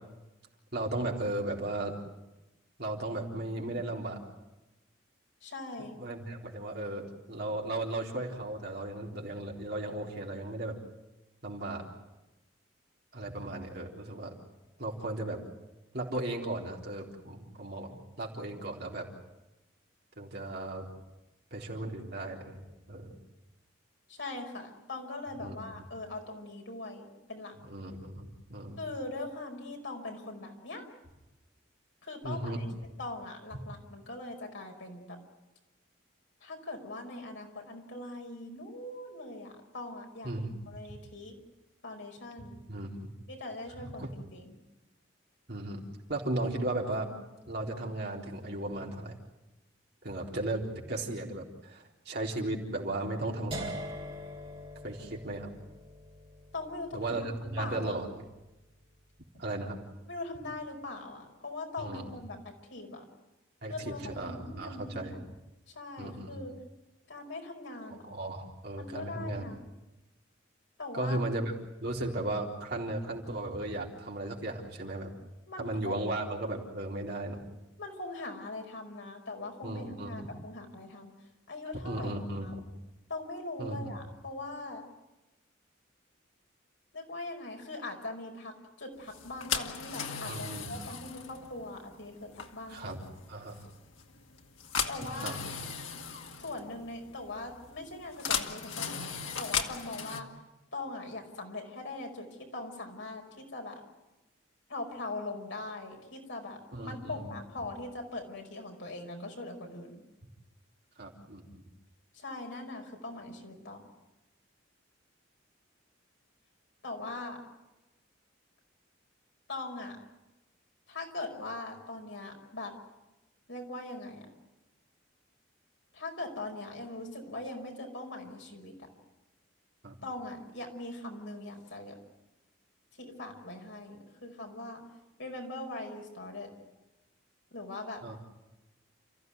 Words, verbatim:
เราต้องแบบเออแบบว่าเราต้องแบบไม่ไม่ได้ลำบากใช่ไม่ได้หมายถึงว่าเออเราเราเราช่วยเขาแต่เรายังเรายังเรายังโอเคเรายังไม่ได้แบบลำบากอะไรประมาณเนี้ยเออรู้สึกว่าเราควรจะแบบรักตัวเองก่อนนะเจอผมผมมองว่ารักตัวเองก่อนแล้วแบบถึงจะไปช่วยคนอื่นได้อะไรเงี้ยเออใช่ค่ะตองก็เลยแบบว่าอืมเออเอาตรงนี้ด้วยเป็นหลักอืมอืมอืมคือด้วยความที่ตองเป็นคนแบบเนี้ยคือเป้าหมายอืมอืมในชีวิตตองอะหลักๆมันก็เลยจะกลายเป็นแบบถ้าเกิดว่าในอนาคตอันไกลนู้นเลยอะตองอะอยากมีมูลนิธิฟาวเดชั่นอืม ที่จะได้ช่วยคนจริงอืมแล้วคุณน้องคิดว่าแบบว่าเราจะทำงานถึงอายุประมาณเท่าไหร่ถึงแบบจะเลิกเกษียณแบบใช้ชีวิตแบบว่าไม่ต้องทำงานเคยคิดไหมครับๆตองไม่รู้หรือว่าเราจะต้องทำได้หรือทำงานเปล่าอะ ตลอดอะไรนะครับไม่รู้ทำได้หรือเปล่าอ่ะเพราะว่าตออืงเป็นคนแบบมแอคทีฟอ่ะแอคคือเราทีฟใช่ไหมอ่าเข้าใจใช่อืคือมการไม่ทำงานเหรออ๋อเออการมันก็ได้ไม่ทำงานนะแต่ว่าก็คือมันจะแบบรู้สึกแบบว่าคลั่นเนื้อคลั่นตัวแบบเอออยากทำอะไรสักอย่างใช่ไหมแบบมันคถ้ามันอยู่งว่างๆมันก็แบบเออไม่ได้เนอะมันคงหาอะไรทำนะแต่ว่าคงอืมอืมไม่ทำงานแต่คงหาอะไรทำอายุเท่าอืไหร่หรอคะมอืมอืมต้องไม่รู้อืเลยอ่ะเพมราะว่าเรียกว่ายังไงคืออาจจะมีพักจุดพักบ้างตอนที่แบบอาจจะคิดว่าจะไม่มีครอบครัวอาจจะเคยพักบ้างครับอ่าฮะแต่ว่า ครับส่วนหนึ่งในแต่ว่าไม่ใช่งานเกษตรกรรมของตองนะแต่ว่าตองมองว่าตองอ่ะอยากสำเร็จให้ได้ในจุดที่ตองสามารถที่จะแบบเพลาๆลงได้ที่จะแบบอืมอืมมั่นคงมากพอที่จะเปิดเวทีของตัวเองแล้วก็ช่วยเหลือคนอื่นครับอืม ใช่นั่นน่ะคือเป้าหมายในชีวิตตองแต่ว่าตองอ่ะถ้าเกิดว่าตอนเนี้ยแบบเรียกว่ายังไงอ่ะถ้าเกิดตอนเนี้ยยังรู้สึกว่ายังไม่เจอเป้าหมายในชีวิตอ่ะตองอ่ะอยากมีคำหนึ่งอยากจะ ที่ฝากไว้ให้คือคำว่า remember why you started หรือว่าแบบอ่า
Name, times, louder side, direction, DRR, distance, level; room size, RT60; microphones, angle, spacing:
voice 1, 0.7-1.9 2.8-4.2 6.0-10.8 11.4-11.9 13.1-14.3 14.8-15.4 15.9-19.1 20.2-20.9 21.5-23.1 25.4-25.8 27.6-28.8 32.2-32.6 40.2-40.5 40.9-41.0 42.4-43.1 43.8-44.1 45.5-45.8 46.1-47.1 47.5-49.2 50.0-53.8 54.8-55.5 56.9-58.3 59.4-59.8 61.8-62.2 63.6-65.2 66.0-66.4 67.9-69.5 70.9-71.5 71.8-75.1 75.6-77.4 79.6-80.3 81.8-82.7 83.6-83.9 90.3-90.7 92.7-93.0 93.3-93.6 95.0-95.3 106.7-107.3 111.0-111.7 129.8-129.9 138.0-138.2, right 2 dB, 50° right, -1 dB, 3.9 m, -36 dB
voice 2, 5.4-5.9 24.1-27.5 28.8-30.9 32.0-32.7 33.0-35.2 36.4-40.3 40.7-41.4 41.8-42.6 43.3-44.6 56.5-58.0 60.1-63.1 63.7-65.2 65.7-66.5 67.1-68.1 68.7-69.6 70.8-71.2 75.5-76.1 77.8-81.1 81.5-82.1 82.4-82.5 83.1-84.8 86.9-93.0 94.9-95.4 96.4-99.1 99.4-100.3 100.7-103.8 104.7-109.9 112.1-113.9 116.8-117.4 119.5-120.0 120.9-122.7 123.5-124.3 125.9-128.9 130.0-132.0 133.0-134.8 135.2-136.5 137.5-138.0, left 2 dB, 65° left, 2 dB, 5.4 m, -41 dB
sound 1, 53.5-59.4, equal, 25° right, 4.0 m, -44 dB
sound 2, 89.1-100.2, left 7 dB, 85° left, 2.1 m, -37 dB
30.0 x 15.0 x 9.4 m, 1.0 s
head